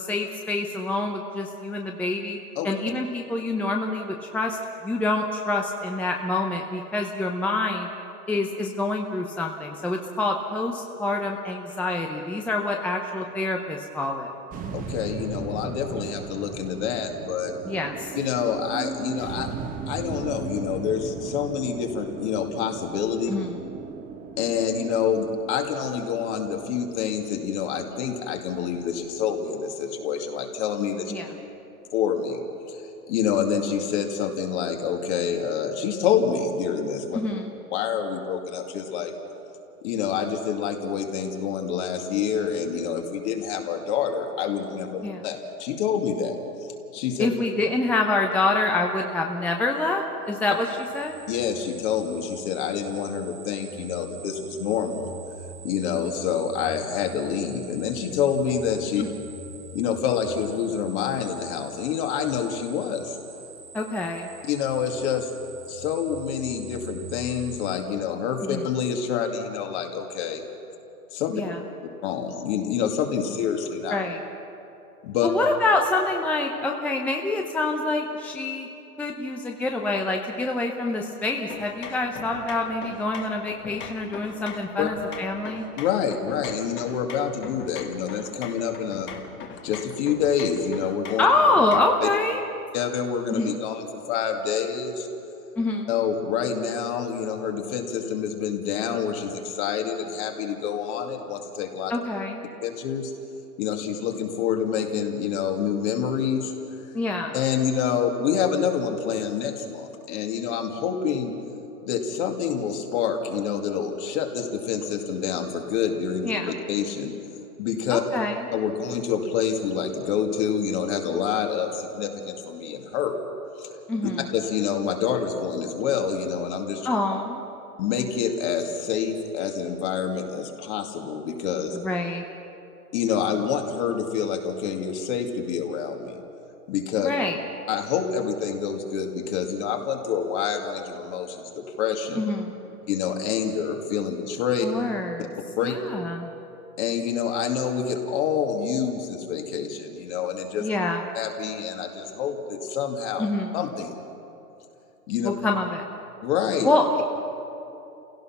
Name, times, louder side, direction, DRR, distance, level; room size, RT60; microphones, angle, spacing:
voice 1, 0.0-2.4 2.6-4.6 4.8-7.9 8.3-14.3 15.9-16.0 17.7-18.1 23.3-23.6 31.1-31.3 37.1-37.5 45.0-45.2 47.2-51.2 59.0-59.1 63.7-64.3 68.4-68.6 71.3-71.6 73.9-74.2 75.2-78.7 79.0-85.7 91.2-92.4 93.3-93.5 95.6-95.9 101.9-102.5 106.9-107.4 116.2-116.5 117.9-118.5 123.9-124.2 126.8-127.4 131.7-132.2 137.0-137.4 142.2-142.6 144.6-145.3 145.6-146.3 150.6-151.0 153.2-153.6 155.2-155.8 156.6-157.0, left 2 dB, 5° left, 1 dB, 0.7 m, -26 dB
sound 1, 14.5-30.9, right 5 dB, 20° right, 1.0 m, -37 dB
voice 2, 14.7-17.5 18.2-19.5 19.9-23.3 24.4-31.1 31.9-32.4 32.7-32.8 33.1-37.2 37.7-39.1 39.8-46.4 46.9-47.3 51.3-55.1 55.6-59.0 59.7-63.2 64.5-65.3 65.7-70.4 71.1-71.4 72.0-74.0 75.0-75.3 84.8-84.9 85.8-89.1 89.6-91.3 92.0-92.1 92.7-95.1 95.9-101.9 102.6-103.1 103.6-106.5 107.3-111.3 111.8-116.3 116.7-117.1 117.6-118.0 118.5-123.2 123.6-123.7 124.3-126.9 127.8-131.8 132.9-136.2 136.7-137.1 137.7-142.2 142.9-144.7 145.6-145.7 146.8-150.7 151.1-153.3 153.5-154.0 155.1-155.3 156.2-156.7, left 7 dB, 45° left, 4 dB, 2.4 m, -27 dB
sound 2, 50.4-67.8, right 4 dB, 85° right, 2.3 m, -44 dB
sound 3, 81.5-92.0, left 7 dB, 25° left, 1.4 m, -40 dB
27.5 x 17.0 x 6.0 m, 2.8 s
hypercardioid pair, 130°, 46 cm